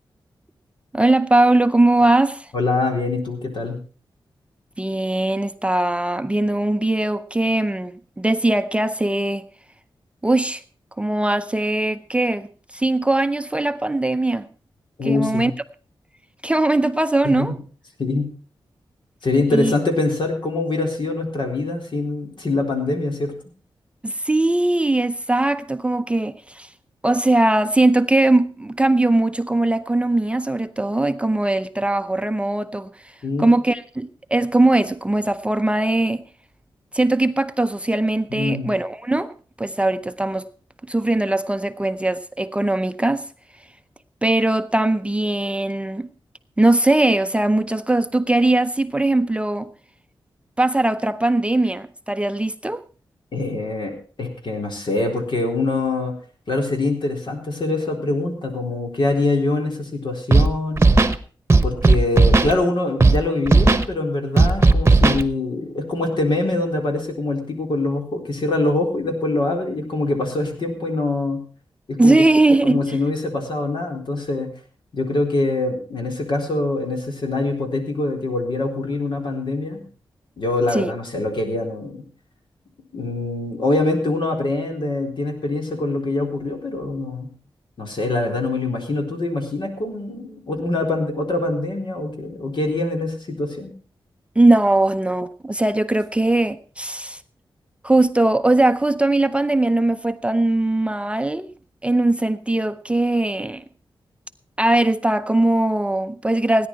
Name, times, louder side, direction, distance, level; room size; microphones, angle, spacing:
voice 1, 0.9-2.5 4.8-9.4 10.2-10.6 11.0-14.5 15.0-15.5 16.4-17.5 19.5-19.7 24.0-26.7 27.0-32.9 33.4-36.2 36.9-39.3 39.6-40.5 40.9-43.3 44.2-46.1 46.6-49.7 50.6-52.8 72.0-72.8 80.7-80.9 94.4-97.2 97.8-101.5 101.8-103.6 104.6-106.7, right 2 dB, 15° right, 0.6 m, -20 dB
voice 2, 2.5-3.8 15.0-15.5 17.2-17.6 18.0-18.3 19.2-23.3 33.2-33.5 38.3-38.7 53.3-56.1 56.5-60.8 61.6-71.4 71.9-72.2 72.6-74.5 74.9-79.8 80.4-82.0 82.9-87.3 87.8-93.7, left 2 dB, 65° left, 4.0 m, -24 dB
Scratching (performance technique), 60.3-60.5 60.8-61.2 61.5-62.5 63.0-63.2 63.5-63.8 64.4-65.2, right 3 dB, 30° right, 1.1 m, -14 dB
17.0 x 10.5 x 4.6 m
wide cardioid pair, 85°, 9 cm